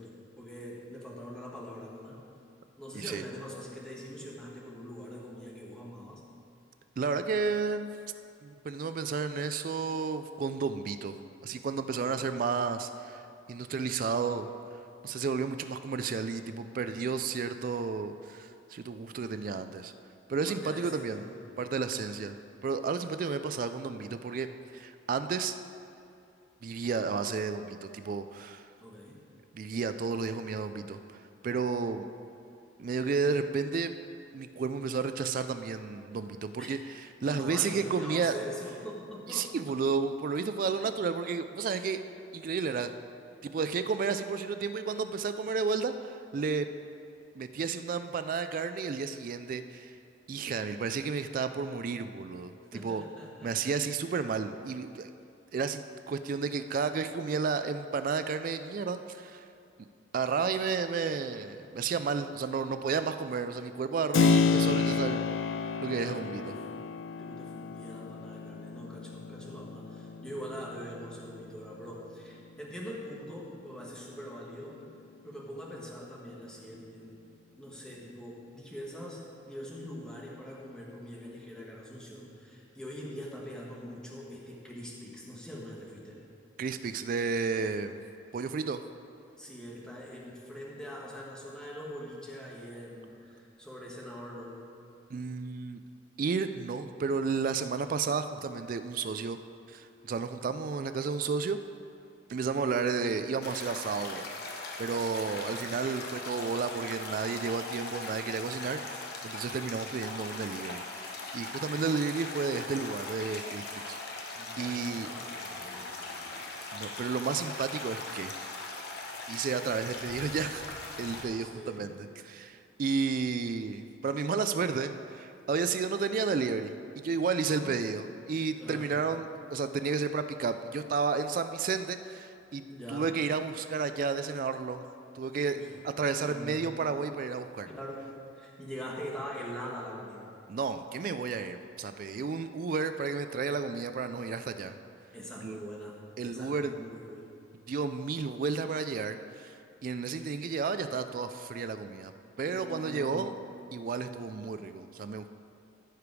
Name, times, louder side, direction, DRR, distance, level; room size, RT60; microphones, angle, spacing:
voice 1, 0.0-2.3 2.8-6.2 12.0-12.2 20.5-21.5 28.8-29.3 36.6-36.7 37.3-39.6 52.7-53.5 66.0-66.7 67.2-74.8 75.2-77.2 77.6-86.2 89.4-94.6 114.3-116.7 121.4-121.9 127.4-127.8 128.6-129.1 132.7-133.1 135.5-135.8 136.2-137.1 137.6-140.2 145.1-146.0 146.2-147.3 152.4-153.3, equal, 5° left, -4 dB, 1.4 m, -43 dB
voice 2, 7.0-7.9 8.4-11.1 11.4-13.2 13.5-14.5 15.0-19.9 20.3-21.2 21.6-22.4 22.6-24.5 24.7-25.6 26.6-28.7 29.5-32.1 32.8-33.9 34.3-36.8 37.2-38.4 39.3-42.0 42.3-42.9 43.4-46.7 47.4-49.9 50.3-53.0 53.4-55.1 55.5-59.4 60.1-65.3 65.8-66.5 86.6-88.0 88.3-88.8 95.1-95.8 96.2-99.4 99.7-101.6 102.3-114.0 114.3-115.1 116.7-118.3 119.3-120.6 121.0-132.6 132.9-134.9 135.1-137.7 140.5-144.8 145.4-145.6 146.2-146.7 147.7-149.5 149.8-152.1 152.4-153.3 153.7-155.3, right 5 dB, 45° right, 10 dB, 0.3 m, -32 dB
Keyboard (musical), 64.1-72.7, left 4 dB, 90° left, 0.4 m, -31 dB
sound 1, 103.4-121.2, left 3 dB, 55° left, 1.1 m, -40 dB
14.5 x 5.0 x 4.7 m, 2.6 s
head